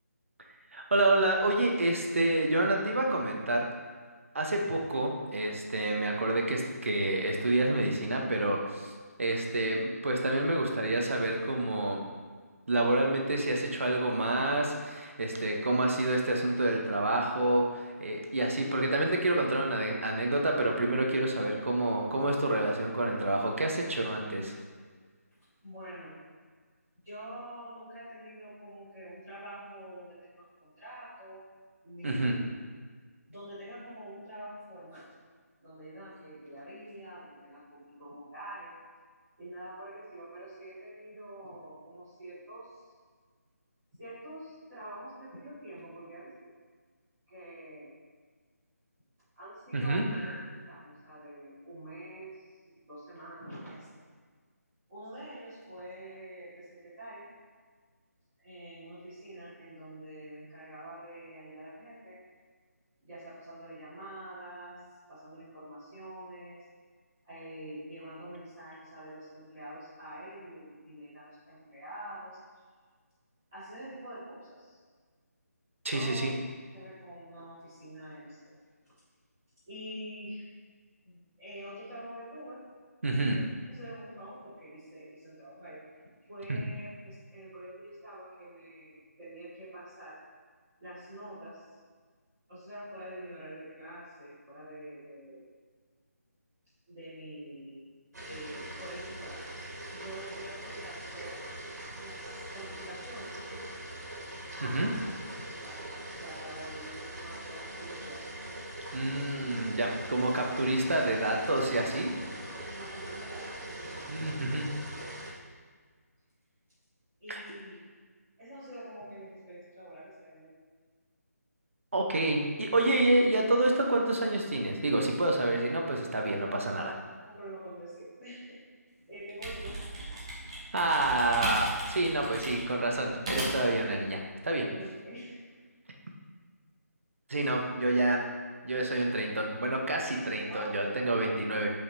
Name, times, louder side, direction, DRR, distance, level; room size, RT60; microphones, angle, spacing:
voice 1, 0.7-3.7 4.3-8.9 9.2-12.0 12.7-24.5 32.0-32.4 49.7-50.0 75.8-76.3 83.0-83.4 86.5-86.6 104.6-104.9 108.9-112.2 114.1-114.7 117.3-117.4 121.9-126.9 130.7-134.7 137.3-138.2 138.6-141.7, right 1 dB, 50° right, 1 dB, 0.9 m, -28 dB
voice 2, 25.6-26.2 27.0-31.4 31.8-32.4 33.3-35.1 35.6-38.7 39.4-42.7 43.9-46.3 47.3-47.9 49.3-53.9 54.9-57.3 58.4-62.2 63.0-64.8 65.1-66.7 67.3-72.4 73.5-74.8 75.9-76.2 76.7-78.5 79.7-80.5 81.0-82.7 83.7-85.8 86.3-90.2 90.8-91.6 92.5-95.5 96.9-97.9 98.2-99.4 99.9-101.4 102.0-103.4 104.5-105.1 105.5-108.2 112.4-114.5 117.2-117.8 118.4-120.5 126.7-126.8 127.2-128.6 129.1-130.3 134.7-135.4 140.5-141.3, right 1 dB, ahead, -22 dB, 0.3 m, -46 dB
sound 1, 98.1-115.3, right 1 dB, 85° right, 2.0 m, -42 dB
sound 2, 129.1-133.8, right 1 dB, 20° right, 0.9 m, -36 dB
9.0 x 5.1 x 2.7 m, 1.5 s
figure-of-eight pair, 180°, 9 cm